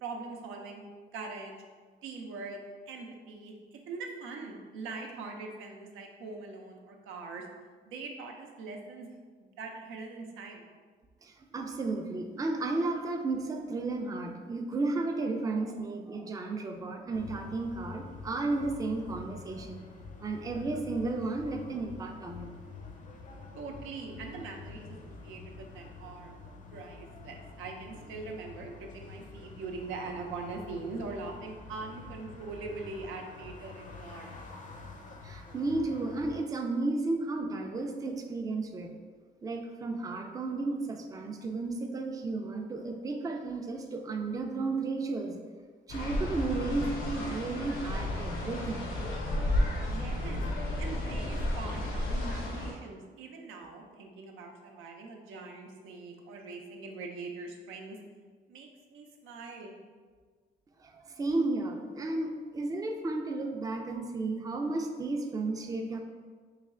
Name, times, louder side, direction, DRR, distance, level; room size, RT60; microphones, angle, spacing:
voice 1, 0.0-0.8 1.1-1.6 2.0-2.6 2.9-7.5 7.9-9.1 9.4-10.6 23.5-26.3 26.7-34.3 49.8-50.4 50.8-58.0 58.5-59.8, right 3 dB, 85° right, 2 dB, 0.6 m, -42 dB
voice 2, 11.2-19.8 20.2-22.5 35.2-38.9 39.4-45.4 45.9-48.9 60.8-66.0, right 3 dB, 20° right, 3 dB, 0.4 m, -33 dB
sound 1, 17.1-36.4, left 4 dB, 40° left, 0.5 m, -47 dB
sound 2, 45.9-52.7, left 1 dB, 85° left, 1.0 m, -32 dB
3.2 x 3.1 x 3.6 m, 1.5 s
cardioid pair, 90°, 20 cm